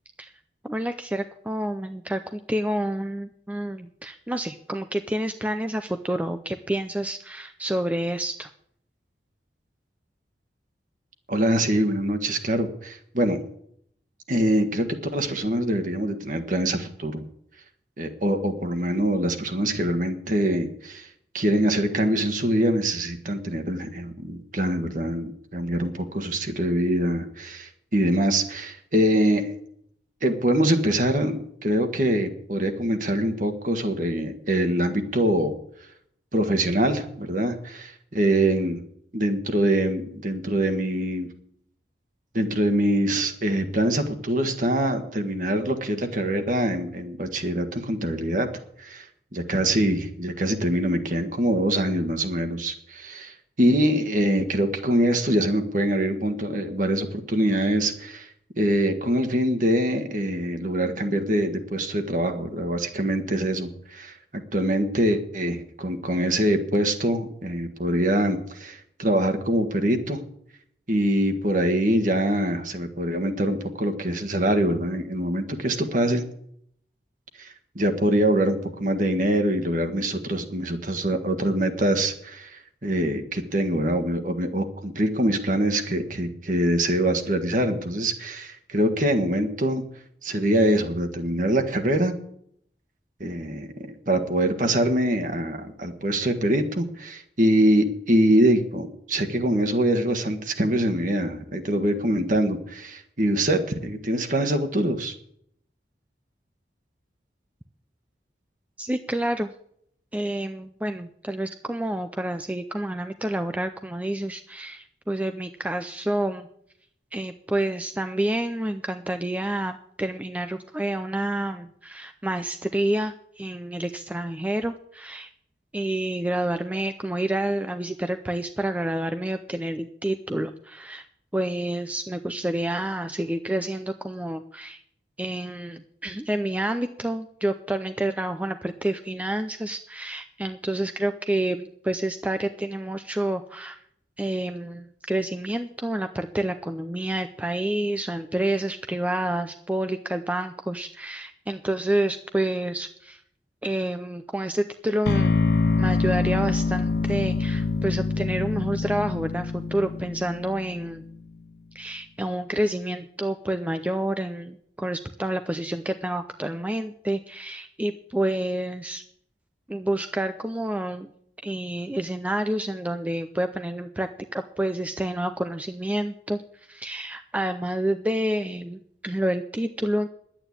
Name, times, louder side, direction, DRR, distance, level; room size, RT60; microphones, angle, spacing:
voice 1, 0.6-8.5 108.8-109.5 110.1-116.5 117.1-125.3 125.7-131.1 131.3-134.8 135.2-143.8 144.2-153.2 153.6-155.3 155.8-161.0 161.7-169.0 169.7-171.1 171.4-180.1, right 1 dB, 10° right, 7 dB, 0.5 m, -28 dB
voice 2, 11.3-13.4 14.3-14.8 15.1-17.2 18.0-21.1 21.3-29.5 30.2-35.5 36.3-38.8 39.1-41.3 42.3-48.5 48.8-49.1 49.3-58.3 58.6-70.2 70.9-76.2 77.4-89.8 90.2-92.1 93.2-105.1, right 1 dB, 45° right, 6 dB, 1.5 m, -24 dB
sound 1, 155.1-161.1, left 3 dB, 65° left, 0.6 m, -25 dB
11.0 x 9.0 x 8.6 m, 0.70 s
head